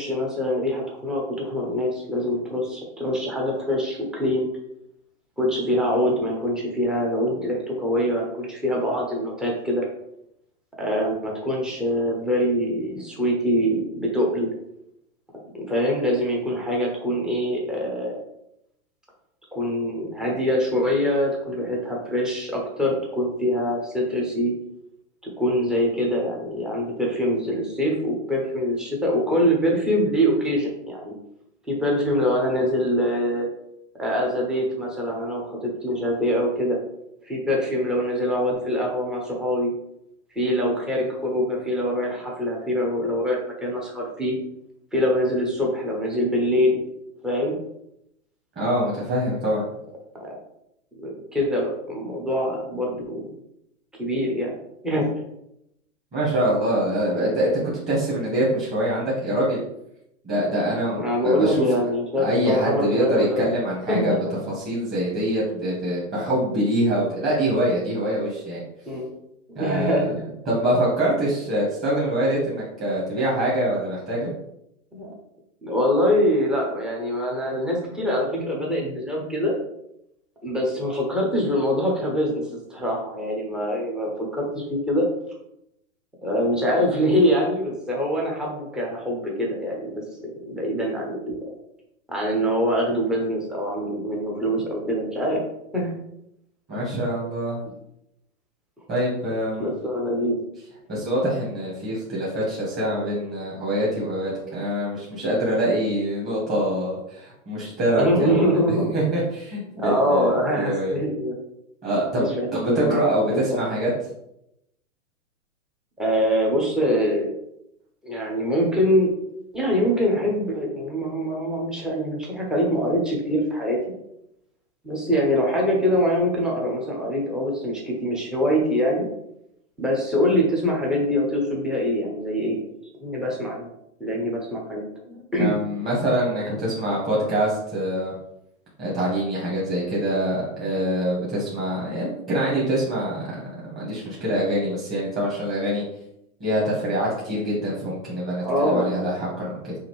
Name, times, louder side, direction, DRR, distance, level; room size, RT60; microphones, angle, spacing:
voice 1, 0.0-4.5 5.4-9.9 10.8-14.5 15.6-18.2 19.5-24.5 25.2-31.1 31.7-33.5 34.0-36.8 37.2-39.7 40.3-44.4 44.9-46.8 47.2-47.6 50.2-50.4 51.0-53.3 54.0-54.6 54.8-55.1 61.0-63.5 63.9-64.2 68.9-69.1 69.5-70.1 74.9-75.1 75.6-79.5 80.4-85.1 86.2-89.9 90.4-91.4 92.1-95.4 95.7-95.9 99.6-100.4 108.0-108.9 109.7-111.4 112.2-113.0 113.3-113.6 116.0-117.3 118.0-119.1 119.5-123.8 124.8-129.1 129.8-132.6 133.0-133.7 134.0-134.9 135.3-135.5 148.4-149.1, equal, ahead, -2 dB, 0.5 m, -24 dB
voice 2, 48.5-49.6 56.1-57.5 57.9-59.6 60.2-61.7 62.2-68.6 69.6-70.0 70.5-74.3 96.7-97.6 98.9-99.7 100.9-110.9 111.8-112.3 112.6-113.9 135.0-138.1 138.8-143.3 143.7-145.8 146.4-149.8, right 1 dB, 20° right, -6 dB, 1.3 m, -25 dB
5.6 x 2.6 x 3.1 m, 0.81 s
hypercardioid pair, 130°, 41 cm